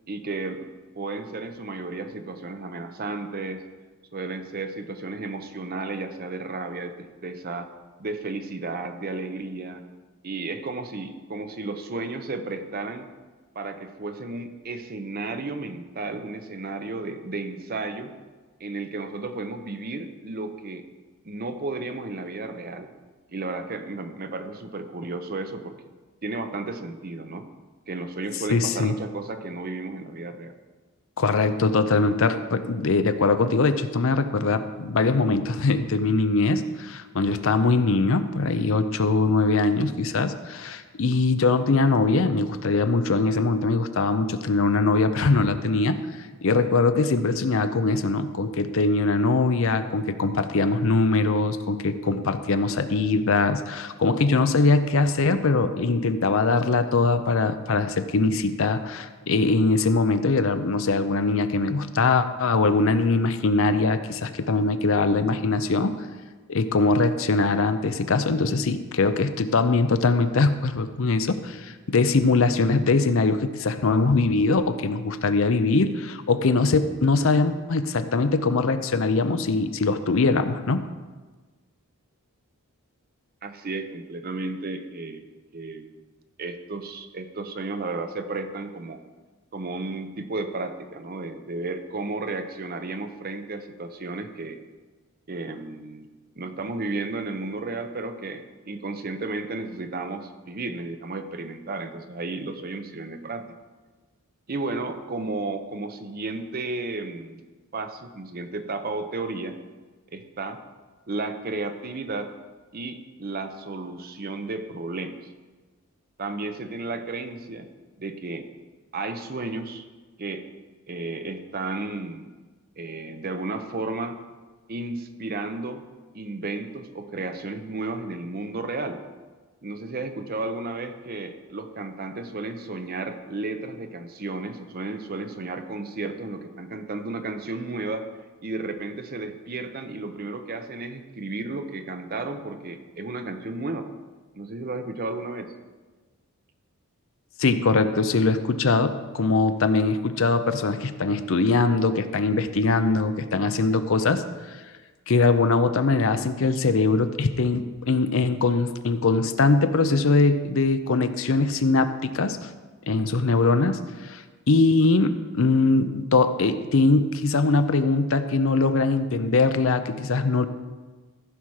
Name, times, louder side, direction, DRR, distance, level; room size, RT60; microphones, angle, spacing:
voice 1, 0.1-3.6 4.1-7.7 8.0-9.8 10.2-13.1 13.5-18.1 18.6-20.8 21.2-22.9 23.3-25.7 26.2-27.5 27.9-30.5 83.4-85.2 85.5-86.0 86.4-89.0 89.5-94.6 95.3-96.1 96.4-103.4 104.5-107.4 107.7-109.6 110.1-110.6 111.1-112.3 112.7-115.2 116.2-117.7 118.0-118.5 118.9-119.9 120.2-120.4 120.9-122.3 122.8-124.2 124.7-125.8 126.1-129.0 129.6-138.1 138.4-143.9 144.3-145.5, right 3 dB, 45° right, 9 dB, 0.7 m, -33 dB
voice 2, 28.5-29.0 31.2-46.0 46.4-66.0 66.5-80.8 147.4-154.6 155.1-162.5 162.9-170.5, left 3 dB, 65° left, 10 dB, 0.6 m, -22 dB
14.5 x 5.8 x 4.8 m, 1.3 s
head